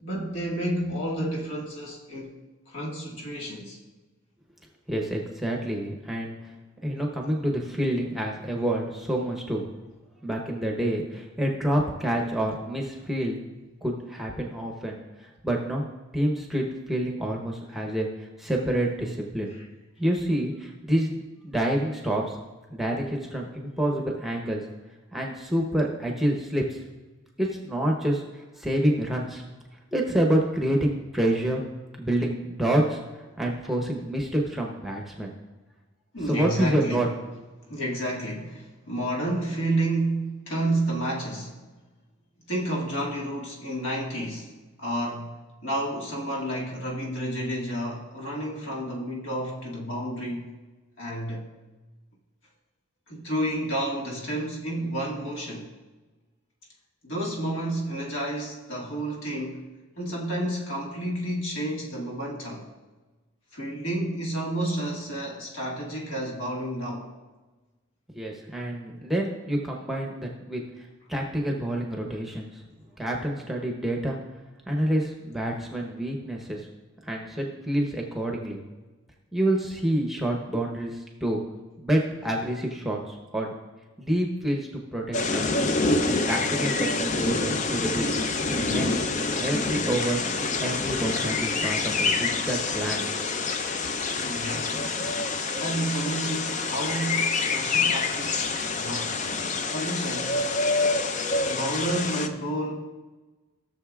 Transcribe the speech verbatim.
but they make all the differences in crunch situations. Yes, exactly. And you know, coming to the fielding has evolved so much too. Back in the day, a drop catch or miss field could happen often, but now teams treat fielding almost as a separate discipline. You see, these diving stops, direct hits from impossible angles, and super agile slips. It's not just saving runs, it's about creating pressure, building dots, and forcing mistakes from batsmen. So, what is your thought? Exactly. Exactly. Modern fielding turns the matches. Think of Johnny Roots in nineties or now someone like Ravindra Jadeja running from the mid-off to the boundary and throwing down the stumps in one motion. Those moments energize the whole team and sometimes completely change the momentum. Fielding is almost as uh, strategic as bowling now. Yes, and then you combine that with tactical bowling rotations. Captains study data, analyze batsmen' weaknesses, and set fields accordingly. You will see short boundaries to bet aggressive shots or deep fields to protect runs. Tactical thinking goes into the decision makes every over, every batsman is part of a digital plan. Exactly. And when you see how pressure tactics work, for instance, a bowler might bowl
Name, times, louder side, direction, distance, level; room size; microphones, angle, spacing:
voice 1, 0.0-2.3 2.7-3.8 19.5-19.7 36.1-37.1 37.7-41.6 42.5-45.4 45.6-50.5 51.0-51.5 53.1-55.7 57.0-59.6 60.0-62.7 63.5-67.1 94.2-94.8 95.6-99.2 99.7-100.4 101.4-102.8, right 1 dB, 70° left, 1.8 m, -30 dB
voice 2, 4.9-6.5 6.8-9.6 10.2-13.4 13.8-15.9 16.1-19.5 20.0-22.2 22.7-24.6 25.1-26.8 27.4-29.4 29.9-31.6 32.0-35.3 36.2-37.1 68.1-72.6 73.0-74.2 74.7-76.7 77.0-78.6 79.3-81.4 81.8-83.5 84.0-85.6 86.0-88.1 88.5-89.0 89.4-90.2 90.6-93.0, right 1 dB, ahead, 0.8 m, -28 dB
sound 1, 85.1-102.3, left 3 dB, 35° left, 0.4 m, -27 dB
16.5 x 6.8 x 2.4 m
head